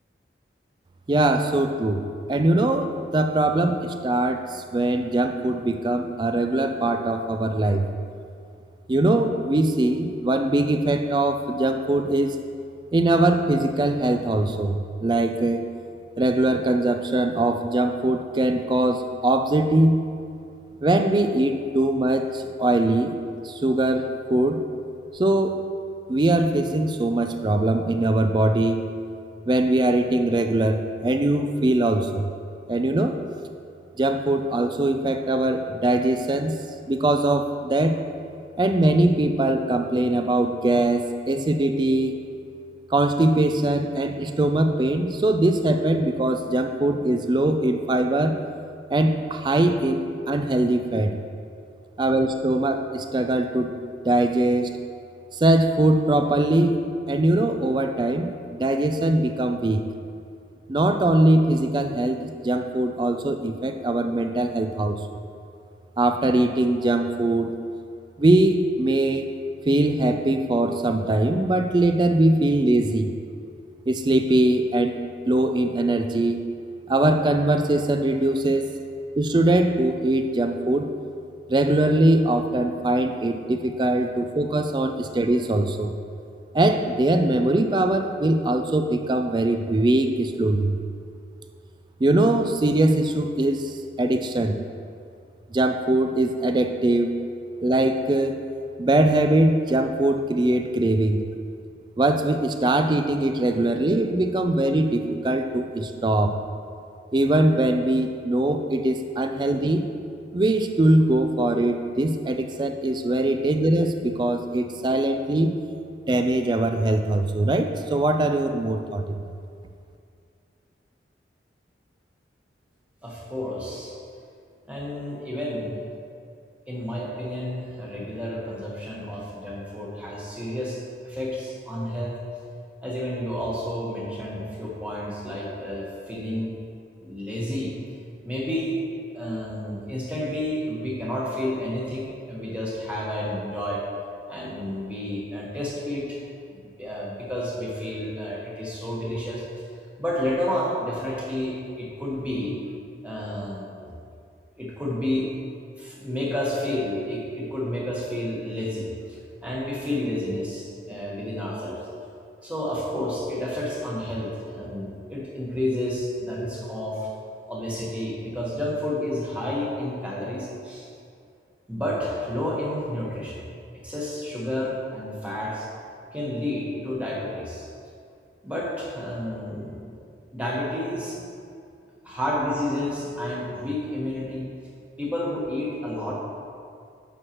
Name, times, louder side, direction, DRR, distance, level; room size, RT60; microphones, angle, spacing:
voice 1, 1.1-2.0 2.3-7.9 8.9-12.4 12.9-15.6 16.2-20.0 20.8-23.1 23.4-24.6 25.1-25.6 26.1-28.8 29.5-32.3 32.7-33.1 34.0-36.6 36.9-38.0 38.6-42.2 42.9-48.4 48.9-51.2 52.0-53.7 54.0-54.7 55.3-56.8 57.1-59.8 60.7-65.2 66.0-67.5 68.2-69.3 69.7-73.1 73.9-75.0 75.3-76.4 76.9-78.7 79.2-80.9 81.5-85.9 86.5-90.8 92.0-94.6 95.5-97.1 97.6-98.4 98.8-101.3 102.0-106.4 107.1-109.8 110.3-115.6 116.1-119.2, right 1 dB, 25° right, 7 dB, 0.3 m, -22 dB
voice 2, 123.0-123.9 124.7-125.8 126.7-132.2 132.8-136.5 137.0-137.7 138.2-138.8 139.1-143.8 144.3-146.2 146.6-149.4 150.0-152.6 153.0-153.9 154.6-155.3 155.8-161.8 162.4-167.1 167.5-170.9 171.7-173.4 173.8-175.7 176.1-177.7 178.4-179.9 180.3-181.2 182.0-184.4 185.0-186.1, left 1 dB, 10° right, -5 dB, 1.2 m, -30 dB
8.9 x 6.3 x 3.0 m, 2.4 s
head